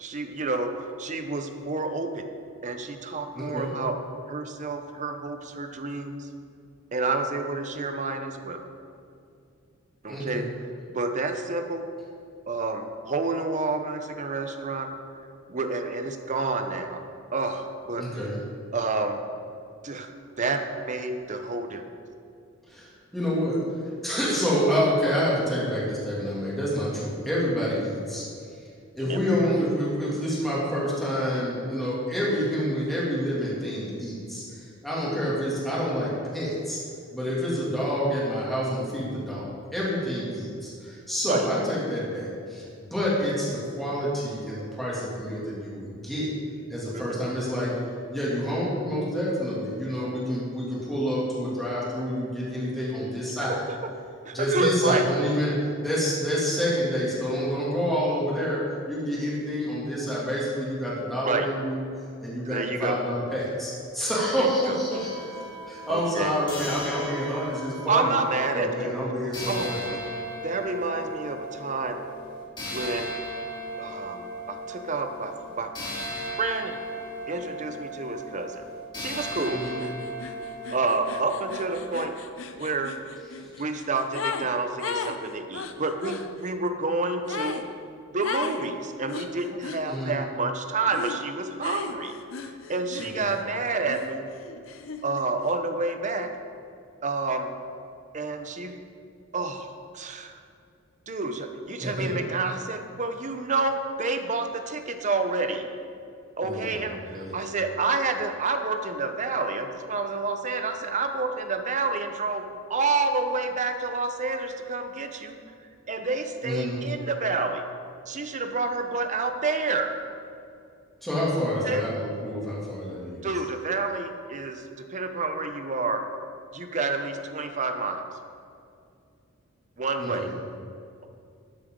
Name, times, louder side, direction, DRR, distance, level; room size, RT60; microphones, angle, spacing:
voice 1, 0.0-2.3 2.6-4.0 4.3-6.3 6.9-8.7 10.0-10.5 10.9-11.9 12.5-14.9 15.5-17.0 17.3-18.1 18.7-19.2 19.8-20.6 20.9-21.8 29.0-29.2 41.3-41.4 46.9-47.2 53.4-53.9 54.2-55.1 61.2-61.5 62.5-63.0 64.4-64.8 65.9-66.3 67.9-68.9 69.5-69.7 70.4-72.0 72.7-73.1 73.8-75.7 76.4-76.8 77.3-78.6 79.0-79.6 80.7-82.2 82.6-82.9 83.6-87.7 88.1-92.1 92.7-94.3 95.0-96.3 97.0-97.5 98.1-98.7 99.3-99.7 99.9-100.4 101.1-105.6 106.4-115.4 115.9-117.6 118.1-119.9 121.6-121.9 123.2-126.0 126.5-128.0 129.8-130.3, right 3 dB, 40° right, 7 dB, 0.8 m, -29 dB
voice 2, 3.3-3.7 10.1-10.5 18.0-18.4 22.7-22.9 23.1-23.6 24.0-28.2 28.9-36.8 37.1-46.3 46.7-47.8 48.1-53.6 54.3-55.5 55.8-61.8 62.2-65.2 65.7-68.1 68.5-69.8 79.5-79.7 89.8-90.1 93.0-93.3 101.8-102.1 106.4-107.3 116.4-116.7 121.0-123.3 130.0-130.3, equal, ahead, -8 dB, 2.6 m, -28 dB
sound 1, 64.9-68.6 69.3-82.0, equal, 25° left, 2.6 m, -37 dB
sound 2, 79.4-79.5 79.8-84.5 84.8-86.3 87.3-87.7 88.2-88.6 89.1-89.8 90.9-91.2 91.6-93.5 93.9-95.2, left 4 dB, 75° left, 0.7 m, -36 dB
12.5 x 10.0 x 3.8 m, 2.4 s
head